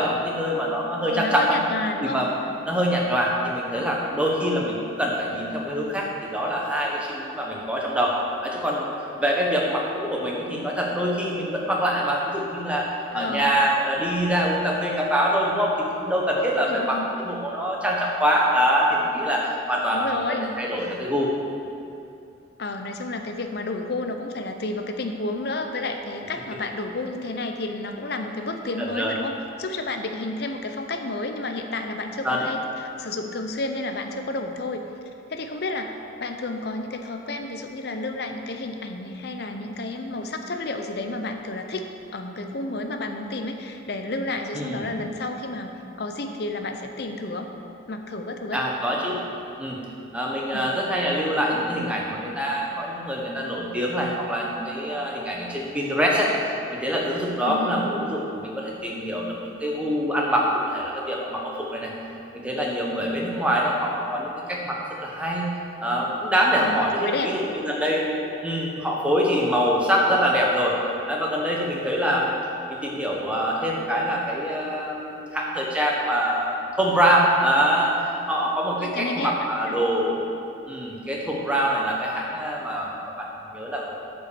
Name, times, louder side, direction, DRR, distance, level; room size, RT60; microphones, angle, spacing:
voice 1, 0.0-1.6 2.0-2.3 2.6-8.9 9.2-12.9 13.1-20.1 20.6-21.3 28.8-29.1 32.2-32.5 44.5-45.0 48.5-49.2 49.6-49.8 50.1-61.9 62.3-65.5 65.8-68.1 68.4-70.7 71.1-72.3 72.7-77.9 78.3-80.2 80.7-83.9, equal, 5° right, -3 dB, 1.2 m, -24 dB
voice 2, 1.1-2.3 13.1-13.6 16.7-17.1 19.9-20.9 22.6-34.9 35.3-41.8 42.1-47.5 47.9-48.6 50.5-50.7 57.5-58.0 66.5-67.3 78.8-79.3 79.7-79.8, left 2 dB, 60° left, 5 dB, 0.6 m, -31 dB
9.2 x 5.6 x 6.9 m, 2.7 s
head